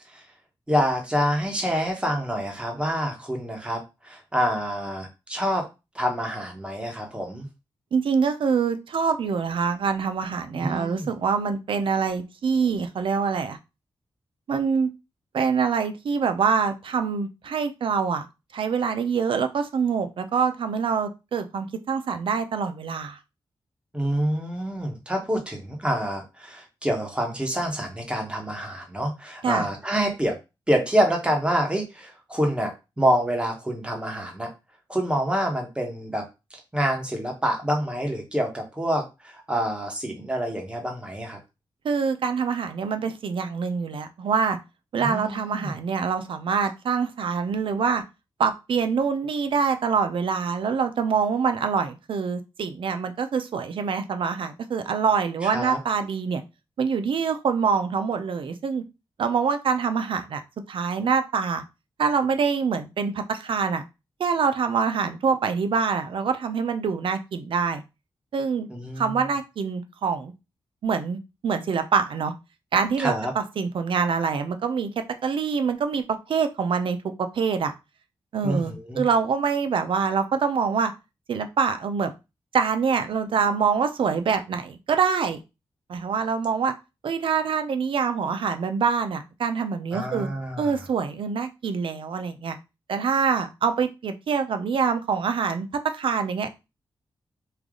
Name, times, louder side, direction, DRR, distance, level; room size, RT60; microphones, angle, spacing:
voice 1, 0.7-5.6 5.9-7.5 10.5-11.1 23.9-30.4 30.7-32.7 33.0-34.5 34.9-36.2 36.7-41.4 45.0-45.8 55.4-55.8 68.7-69.2 73.0-73.3 78.4-79.0 89.9-90.7, equal, 10° right, 1 dB, 1.1 m, -27 dB
voice 2, 7.9-13.6 14.5-14.9 15.3-18.3 18.5-23.2 29.4-29.7 41.8-44.6 44.9-48.0 48.4-56.4 56.8-58.8 59.2-60.4 60.7-61.6 62.0-63.8 64.2-67.8 68.3-68.7 69.0-70.3 70.8-72.3 72.7-74.9 75.2-76.0 76.3-77.7 78.3-80.9 81.3-82.1 82.5-85.4 85.9-86.7 87.0-90.3 90.6-92.6 92.9-95.7 95.9-96.6, right 6 dB, 70° right, 8 dB, 0.5 m, -25 dB
3.3 x 2.4 x 3.7 m, 0.26 s
wide cardioid pair, 90°, 9 cm